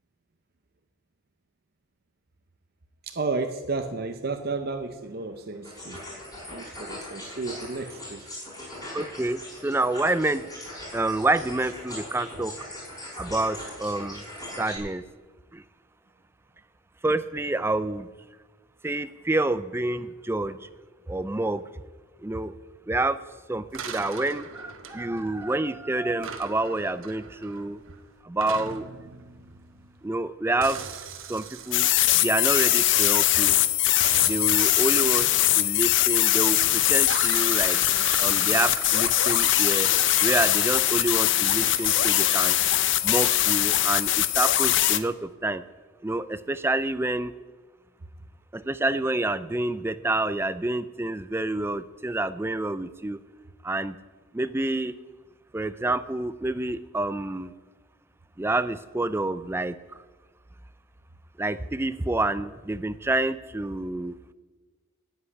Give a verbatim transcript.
All right, that's nice. That's that, that makes a lot of sense too. Makes a lot of sense. So the next, please. Okay, so now why men, um, why do men feel they can't talk about um sadness? Firstly, I would say fear of being judged or mocked. You know, we have some people that when you when you tell them about what you are going through, about you know, we have some people they are not ready to help you. They will only want to listen. They will pretend to you like um they have listen ear, where they just only want to listen so they can mock you, and it happens a lot of time. You know, especially when especially when you are doing better or you are doing things very well, things are going well with you, and maybe, for example, maybe um you have a squad of like like three, four, and they've been trying to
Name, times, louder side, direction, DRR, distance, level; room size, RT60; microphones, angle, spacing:
voice 1, 3.0-6.0 6.5-8.3, right 3 dB, 45° right, 6 dB, 0.7 m, -32 dB
sound 1, 5.6-14.8, left 1 dB, 15° left, 5.0 m, -40 dB
voice 2, 8.9-10.5 10.9-12.5 13.2-14.2 14.6-15.0 15.5-15.6 17.0-18.1 18.8-20.7 21.1-21.6 22.2-22.5 22.9-23.2 23.5-27.8 28.2-28.9 30.0-30.8 31.3-31.9 32.1-33.6 34.2-35.3 35.6-37.8 38.2-39.9 40.2-42.6 43.0-45.6 46.0-47.3 48.5-53.2 53.6-54.0 54.3-55.0 55.5-57.5 58.4-59.8 61.4-64.2, right 2 dB, 10° right, 14 dB, 0.3 m, -28 dB
sound 2, 23.7-25.8 26.2-30.2 30.6-33.4 34.0-36.4 37.1-41.3 41.6-43.1, right 5 dB, 70° right, 1.1 m, -40 dB
sound 3, 31.7-45.0, left 14 dB, 55° left, 0.5 m, -22 dB
9.8 x 8.2 x 9.7 m, 1.3 s
head